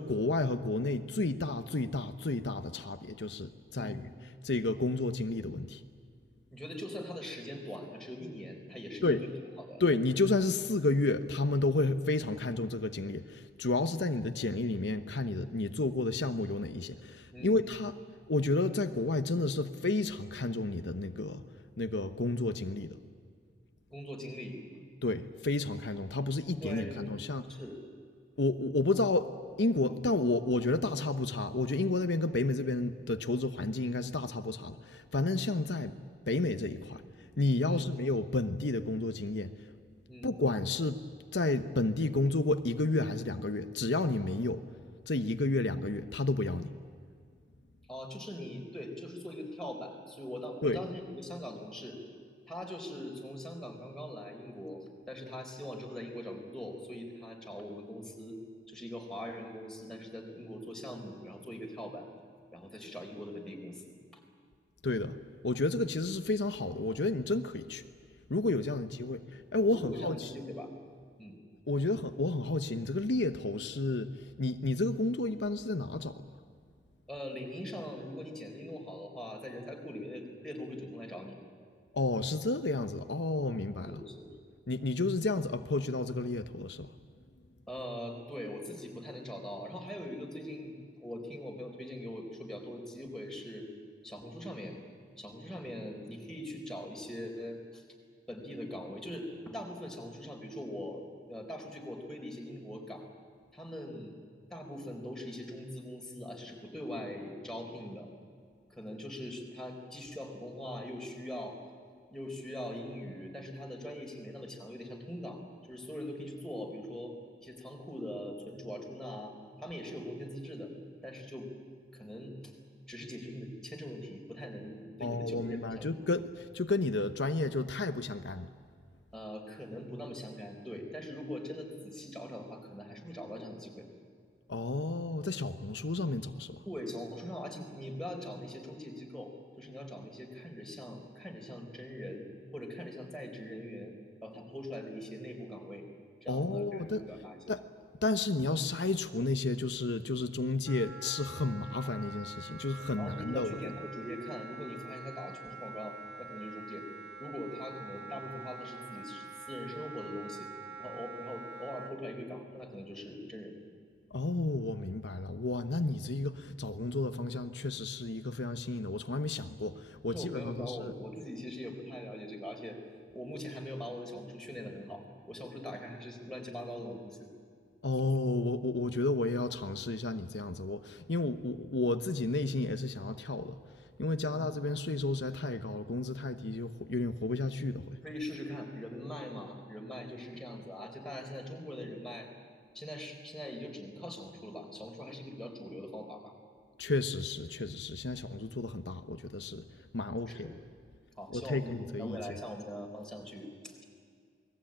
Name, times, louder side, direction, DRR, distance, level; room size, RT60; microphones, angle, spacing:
voice 1, 0.0-4.0 4.4-5.8 9.0-9.2 9.8-17.9 18.3-21.4 21.8-23.0 25.0-27.5 28.4-35.9 36.3-37.0 37.4-39.5 40.2-41.0 41.3-44.6 45.1-46.7 50.6-50.8 64.8-65.2 65.4-67.8 68.3-70.3 71.7-76.2 81.9-84.0 84.7-86.9 125.0-128.5 134.5-136.6 146.3-147.0 147.5-147.7 148.0-153.7 164.1-170.9 177.8-183.6 184.0-188.0 196.8-199.7 199.9-200.5 201.3-202.2, left 2 dB, 85° left, 9 dB, 1.0 m, -31 dB
voice 2, 6.5-9.3 9.7-9.8 17.3-17.6 23.9-24.6 26.6-27.1 27.5-27.8 37.6-37.9 40.1-40.3 47.9-52.0 52.5-58.4 58.7-62.1 62.5-63.9 69.7-70.7 71.2-71.4 77.1-81.4 83.9-84.3 87.7-93.7 94.0-94.8 95.2-97.8 98.3-103.1 103.5-104.1 104.5-108.1 108.7-111.6 112.1-115.4 115.7-117.1 117.4-120.7 121.0-121.5 121.9-122.5 122.9-126.1 129.1-133.9 136.7-142.3 142.5-143.9 144.2-145.8 146.2-147.4 153.0-156.9 157.2-160.5 160.8-163.6 169.4-169.5 170.1-172.8 173.1-177.3 184.2-184.4 188.0-192.3 192.7-196.3 198.1-198.2 200.3-200.6 201.2-201.7 202.0-203.8, left 1 dB, 5° left, 0 dB, 4.3 m, -42 dB
Wind instrument woodwind instrument, 150.6-161.9, right 3 dB, 60° right, 2.1 m, -46 dB
28.0 x 20.5 x 8.9 m, 2.1 s
head